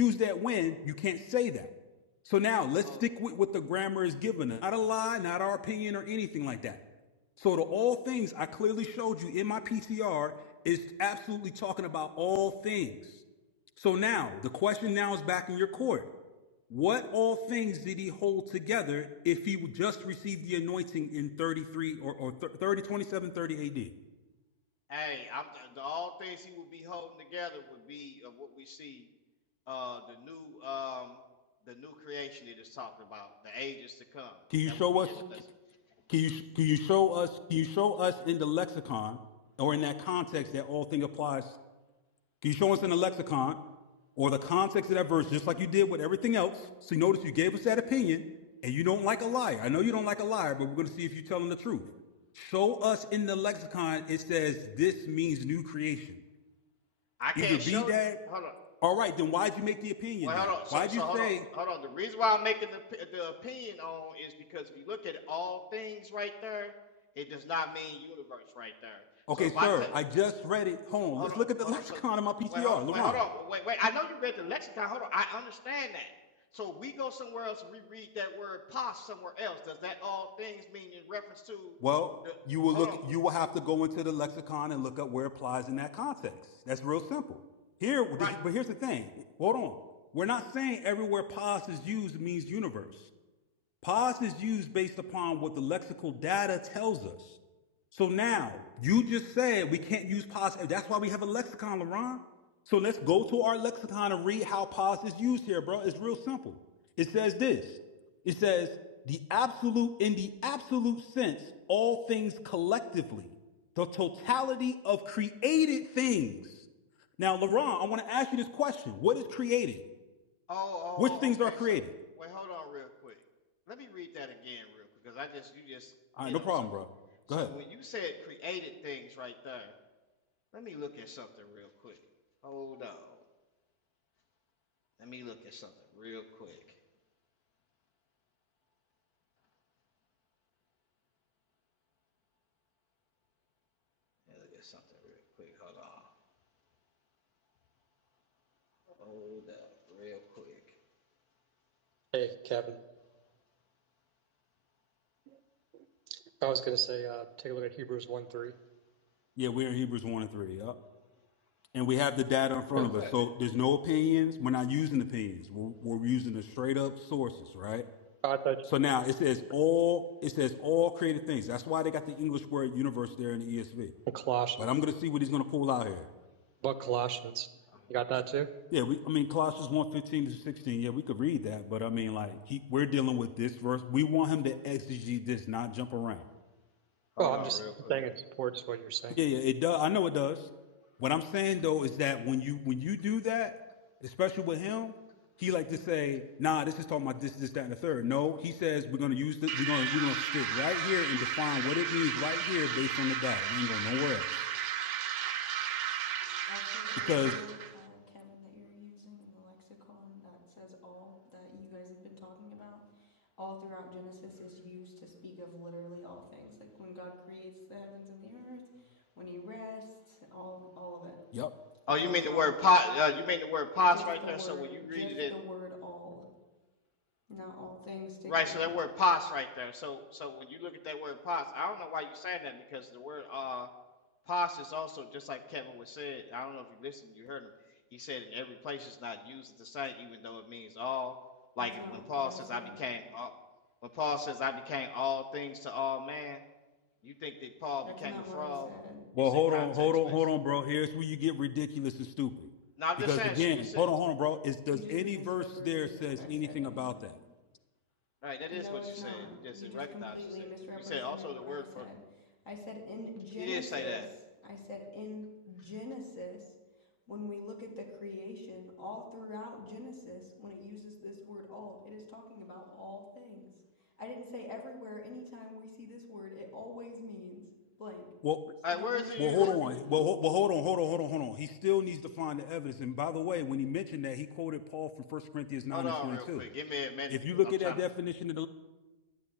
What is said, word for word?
use that when, you can't say that. So now let's stick with what the grammar is given us. Not a lie, not our opinion or anything like that. So the all things I clearly showed you in my P T R is absolutely talking about all things. So now the question now is back in your court. What all things did he hold together if he would just receive the anointing in thirty-three or, or thirty, twenty-seven, thirty A D? Hey, I'm, the all things he would be holding together would be of what we see, uh, the new, um, the new creation it is talking about, the ages to come. Can you that show us? Can you can you show us? Can you show us in the lexicon or in that context that all thing applies? Can you show us in the lexicon or the context of that verse, just like you did with everything else? So you notice you gave us that opinion, and you don't like a liar. I know you don't like a liar, but we're going to see if you're telling the truth. Show us in the lexicon it says this means new creation. I can't Either show be that. Hold on. All right, then why'd you make the opinion? Well, hold on. So, why'd you so say? Hold on. hold on. The reason why I'm making the, the opinion on is because if you look at all things right there, it does not mean universe right there. Okay, so sir, I, I just read it. Hold on. Let's on, look at the lexicon of my P T R. Wait, hold, wait, hold on. Wait, wait. I know you read the lexicon. Hold on. I understand that. So we go somewhere else and we read that word pos somewhere else. Does that all things mean in reference to? Well, the, you will look. On. You will have to go into the lexicon and look up where it applies in that context. That's real simple. Here, right. But here's the thing. Hold on. We're not saying everywhere pos is used means universe. Pos is used based upon what the lexical data tells us. So now, you just said we can't use pos. That's why we have a lexicon, LaRon. So let's go to our lexicon and read how pos is used here, bro. It's real simple. It says this. It says, the absolute, in the absolute sense, all things collectively, the totality of created things. Now, LaRon, I want to ask you this question. What is created? Oh, oh Which oh, things okay. are created? Wait, hold on real quick. Let me read that again real quick, because I just, you just... All right, no know, problem, so, bro. Go so ahead. When you said created things right there, let me look at something real quick. Hold on. Let me look at something real quick. Let me look at something real quick. Hold on. Hold up real quick. Hey, Kevin. I was going to say, uh, take a look at Hebrews one three. Yeah, we're in Hebrews one and three, yep. And we have the data in front of us. So there's no opinions. We're not using opinions. We're, we're using the straight up sources, right? So now it says all it says all created things. That's why they got the English word universe there in the E S V. Colossians. But I'm going to see what he's going to pull out here. But Colossians. You got that too? Yeah, we, I mean, Colossians one fifteen to sixteen. Yeah, we could read that. But I mean, like, he, we're dealing with this verse. We want him to exegete this, not jump around. Oh, I'm just saying it supports what you're saying. Yeah, yeah, it does. I know it does. What I'm saying, though, is that when you when you do that, especially with him, he like to say, nah, this is talking about this, this, that, and the third. No, he says we're going to use this. We're going we're going to stick right here and define what it means right here based on the data. We ain't going nowhere else. Because Kevin, that you're using in the lexicon that says all that you guys have been talking about, all throughout Genesis is used to speak of literally all things. Like when God creates the heavens and the earth, when He rests, all all of it. Yep. Oh, you mean the word pot? Uh, you mean the word pots right there? So when you read it, the word all, not all things. Together. Right. So that word pots right there. So so when you look at that word pots, I don't know why you're saying that, because the word uh. Pos is also, just like Kevin was said, I don't know if you listened, you heard him. He said in every place it's not used the same, even though it means all. Like when Paul says I became all, when Paul says I became all things to all man, you think that Paul That's became a fraud? Well, hold on, hold on, hold on, bro. Here's where you get ridiculous and stupid. No, I'm because just saying, again, hold on, hold on, bro. Is, does any verse there says anything about that? Right, that is no, what you said. You just recognize it. You said also the word for. I said in Genesis. You did say that. I said in Genesis, when we look at the creation, all throughout Genesis, when it uses this word all, it is talking about all things. I didn't say everywhere, anytime we see this word, it always means blank. Well, right, where is it? Well, hold on. Well, hold, well, hold on, hold on, hold on, hold on. He still needs to find the evidence. And by the way, when he mentioned that, he quoted Paul from First Corinthians nine and twenty-two. Give me a minute. If you look I'm at that definition of the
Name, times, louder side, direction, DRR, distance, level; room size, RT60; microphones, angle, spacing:
voice 1, 0.0-1.7 2.3-6.8 7.4-10.3 10.6-13.2 13.8-16.0 16.7-23.9 34.5-35.2 36.1-39.2 39.6-41.5 42.4-43.6 44.2-48.2 48.6-51.8 52.4-56.2 57.4-58.2 58.8-60.4 60.7-61.4 69.3-73.2 81.8-82.1 82.5-86.3 86.7-87.4 87.8-89.7 90.1-93.1 93.8-97.4 97.9-102.2 102.7-106.6 107.0-107.8 108.2-108.7 109.1-113.3 113.8-116.6 117.2-119.8 121.0-121.9 126.2-126.9 127.3-127.5 159.4-160.7 161.7-167.8 168.7-173.9 174.6-176.0 178.7-186.2 189.2-190.5 191.0-193.5 194.0-194.9 195.4-204.5 207.1-207.3 221.3-221.5 249.2-252.5 253.1-257.1 278.2-278.4 279.2-286.4 287.1-288.5, left 10 dB, 90° left, 13 dB, 0.7 m, -31 dB
voice 2, 24.9-29.1 29.7-31.2 31.7-34.4 34.7-34.8 57.2-57.9 58.3-58.5 60.2-66.7 67.2-69.0 69.3-69.9 71.2-72.0 72.5-76.1 76.5-81.8 82.2-82.3 82.7-83.0 88.2-88.3 120.5-121.8 122.2-123.2 123.7-125.9 126.2-126.5 127.3-129.7 130.5-132.0 132.4-133.1 135.0-136.6 144.3-144.7 145.0-145.1 145.4-145.9 149.0-150.6 162.7-163.1 187.2-187.9 221.9-225.3 228.3-233.7 234.3-237.5 237.9-241.1 241.6-243.3 243.9-246.4 247.0-248.7 249.5-249.9 252.8-253.8 258.2-258.6 259.0-260.2 260.8-261.9 263.4-264.1 278.6-279.5 285.7-287.1 287.6-287.7, left 4 dB, 60° left, 8 dB, 1.1 m, -36 dB
voice 3, 152.1-152.8 156.1-158.5 162.8-162.9 168.2-168.6 174.1-174.7 176.6-177.5 177.9-178.5 187.2-187.6 187.9-189.2, right 11 dB, 85° right, 13 dB, 1.4 m, -33 dB
sound 1, 199.5-207.7, right 10 dB, 70° right, 0.7 m, -34 dB
voice 4, 206.5-221.2 222.0-222.4 223.8-226.2 227.3-228.7 241.6-242.8 247.8-249.0 254.7-257.1 258.5-264.1 264.4-266.5 267.1-273.5 274.0-277.4 277.8-278.1 278.7-280.1, left 3 dB, 45° left, 0 dB, 2.8 m, -45 dB
11.5 x 9.5 x 8.3 m, 1.2 s
omnidirectional pair, 2.0 m